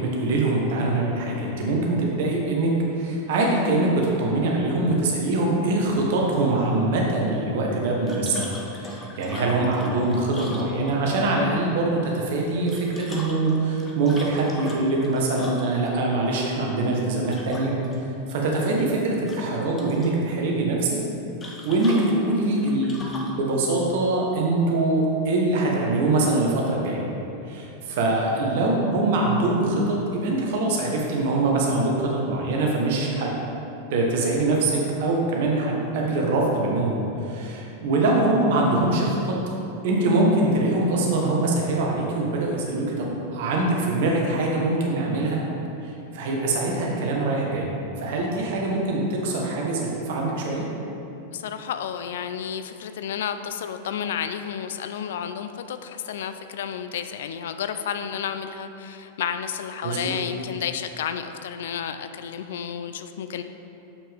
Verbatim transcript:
بتقولي لهم تعالوا نعمل حاجة، أنتِ ممكن تبدئي بإنِّك عادي كإنِّك بتطمني عليهم وتسأليهم إيه خططهم عامةً للوقت ده من السنة، يعني هل هم عندهم خطط معينة عشان على الأقل برضه تتفادي فكرة إنه ممكن حد يقول لِك مثلًا لأ معلش إحنا عندنا التزامات تانية، فتتفادي فكرة الإحراجات وإنِّك تحرجي نفسِك، وإنِّك تقولي ال ببساطة أنتم إيه اللي هتعملوه مثلًا الفترة الجاية. فلو هم عندهم خطط يبقى أنتِ خلاص عرفتِ إن هم مثلًا عندهم خطط معيّنة فمش هت تزعجي نفسِك أو كمان هتقابلي الرفض منهم، ولو هم ما عندهمش خطط أنتِ ممكن تلاقيهم أصلًا هم سهّلوا عليكِ وبدأوا يسألوكِ طب عندِك في دماغِك حاجة ممكن نعملها؟ فهيبقى ساعتها الكلام رايح جاي، فهل دي حاجة ممكن تكسر حاجز الخوف عندِك شوية؟ بصراحة اه يعني فكرة ان انا اتصل واطمن عليهم واسألهم لو عندهم خطط، حاسة انها فكرة ممتازة. يعني هجرب فعلا ان انا اعملها مع الناس اللي حواليا، بالضبط. يمكن ده يشجعني اكتر ان انا اكلمهم ونشوف ممكن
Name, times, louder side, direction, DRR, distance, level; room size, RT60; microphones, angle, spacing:
voice 1, 0.0-2.7 3.0-8.5 8.8-17.7 18.3-21.0 21.6-27.0 27.5-33.3 33.9-39.4 39.8-45.4 45.8-47.7 48.0-50.6 59.8-60.2, right 2 dB, 50° right, -2 dB, 1.2 m, -23 dB
sound 1, 8.1-11.2 12.5-15.9 17.2-18.0 18.3-19.0 19.3-20.1 21.4-23.4, left 1 dB, 20° left, 0.8 m, -40 dB
voice 2, 51.3-63.4, left 8 dB, 60° left, 9 dB, 0.3 m, -31 dB
6.9 x 5.7 x 3.5 m, 2.8 s
figure-of-eight pair, 90°, 0 cm